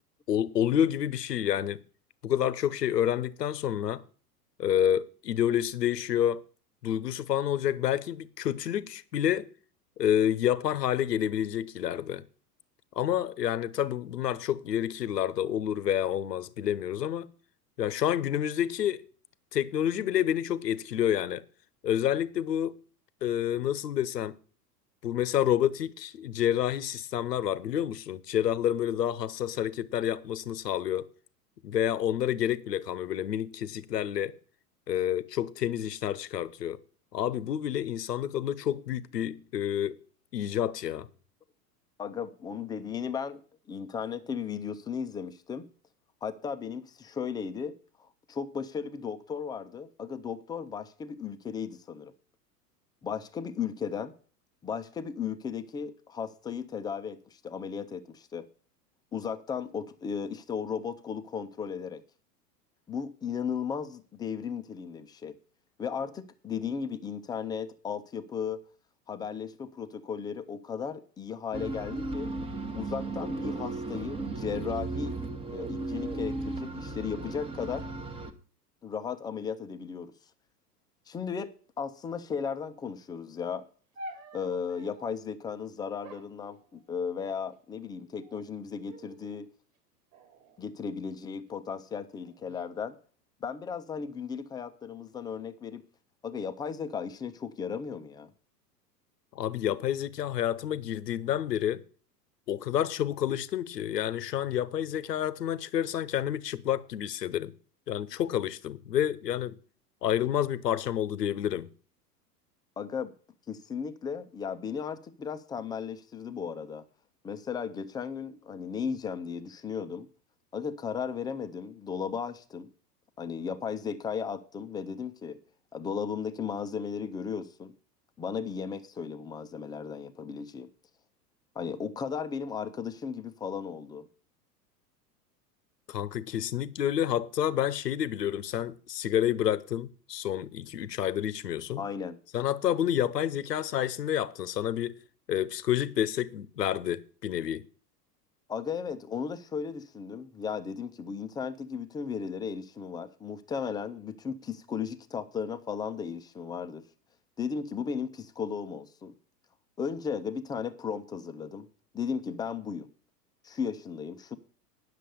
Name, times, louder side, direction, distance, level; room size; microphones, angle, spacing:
voice 1, 0.3-1.8 2.2-4.0 4.6-6.4 6.8-9.5 10.0-12.2 13.0-17.3 17.8-19.1 19.5-21.4 21.8-22.8 23.2-24.4 25.0-31.1 31.6-34.4 34.9-36.8 37.1-40.0 40.3-41.1 99.3-101.8 102.5-107.5 107.9-109.6 110.0-111.7 135.9-141.8 142.3-145.0 145.3-147.7, left 10 dB, 75° left, 0.8 m, -29 dB
voice 2, 42.0-43.4 43.7-45.7 46.2-47.7 48.0-52.1 53.0-54.1 54.6-58.5 59.1-62.0 62.9-65.4 65.8-68.6 69.1-72.3 72.7-75.2 75.5-77.9 78.8-80.1 81.1-83.6 84.3-89.5 90.6-93.0 93.4-95.8 96.2-98.3 112.8-113.1 113.5-116.8 117.2-120.1 120.5-122.7 123.2-125.4 125.7-127.7 128.2-130.7 131.6-134.1 141.8-142.2 148.5-156.8 157.4-159.2 159.8-161.7 161.9-162.9 163.4-164.4, left 6 dB, 10° left, 0.4 m, -35 dB
sound 1, 71.5-78.3, right 2 dB, 10° right, 1.0 m, -35 dB
sound 2, 84.0-85.2 86.0-87.2 88.0-88.5 88.9-89.4 90.1-91.4 92.2-92.6, right 1 dB, 60° right, 1.8 m, -49 dB
9.9 x 6.6 x 6.9 m
figure-of-eight pair, 90°, 49 cm